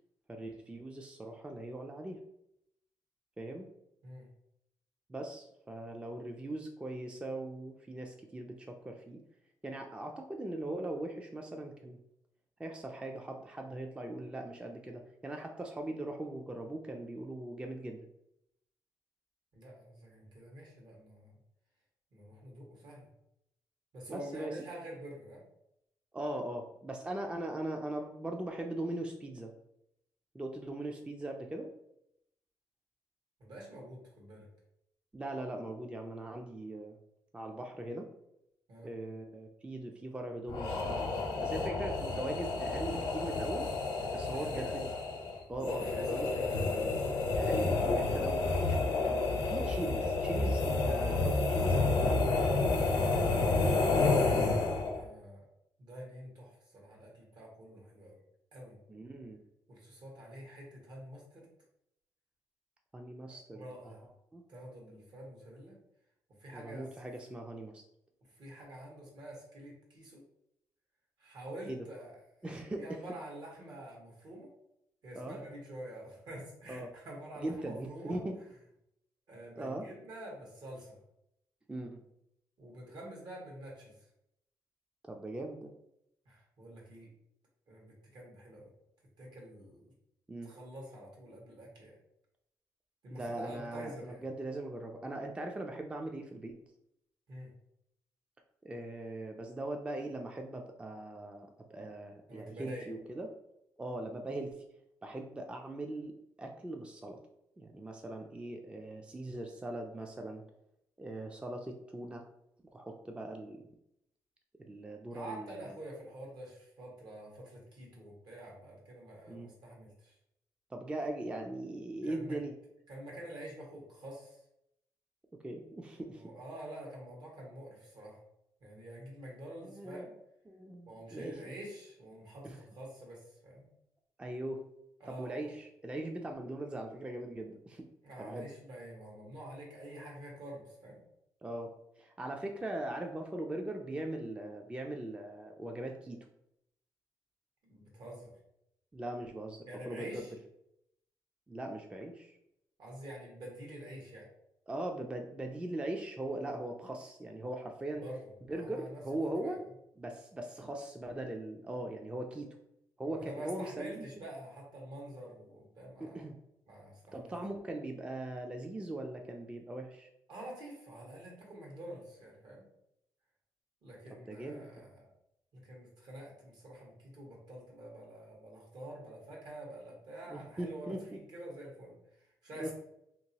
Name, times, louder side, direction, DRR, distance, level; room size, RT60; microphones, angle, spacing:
voice 1, 0.3-2.2 3.4-3.7 5.1-9.2 9.6-12.0 12.6-18.1 24.1-24.6 26.1-29.5 30.3-31.7 35.1-37.0 37.3-38.1 38.8-41.1 41.4-43.7 44.1-44.9 45.5-46.6 47.4-49.2 49.5-52.1 53.9-54.5 58.9-59.4 62.9-63.9 64.3-64.4 66.5-67.8 71.7-71.9 72.4-73.0 75.1-75.4 76.7-76.9 77.4-78.3 79.6-79.9 81.7-82.0 85.0-85.7 90.3-90.5 93.1-96.6 98.6-103.3 103.8-104.6 105.0-107.2 107.6-110.4 111.0-112.2 112.7-113.6 114.6-115.7 119.3-119.5 120.7-122.5 125.4-126.2 129.6-130.1 130.5-131.6 132.4-132.6 134.2-134.6 135.0-137.9 138.2-138.5 141.4-141.7 142.0-146.2 148.9-149.6 149.9-150.2 151.5-152.4 154.7-158.0 158.5-159.6 160.0-162.5 163.0-164.1 166.0-166.3 167.1-170.1 174.3-174.6 180.3-181.0 182.6-182.7, right 1 dB, 15° right, 3 dB, 0.4 m, -40 dB
voice 2, 19.5-21.4 22.1-23.1 23.9-25.4 33.4-34.5 38.7-38.9 44.3-44.7 45.7-46.7 51.5-51.8 52.6-53.0 54.9-55.4 55.8-58.2 58.5-58.8 59.7-61.5 63.5-64.1 64.5-65.8 66.4-66.9 68.3-70.2 71.2-72.1 72.7-74.5 75.0-78.2 79.3-81.0 82.6-83.9 86.3-87.1 87.7-88.7 89.2-89.8 90.4-91.9 93.0-94.2 97.3-97.5 102.3-102.9 115.1-120.2 122.0-122.4 122.9-124.4 125.9-128.2 128.6-130.2 130.9-133.7 135.0-135.5 138.0-141.0 147.6-148.3 149.7-150.3 152.8-154.3 158.0-159.0 159.4-159.6 163.1-166.3 166.7-167.3 170.3-172.6 173.8-175.1 175.5-182.7, right 1 dB, 65° right, -2 dB, 1.3 m, -47 dB
sound 1, 40.5-55.1, left 3 dB, 80° left, 0.7 m, -30 dB
2.9 x 2.9 x 2.8 m, 0.79 s
cardioid pair, 80°, 8 cm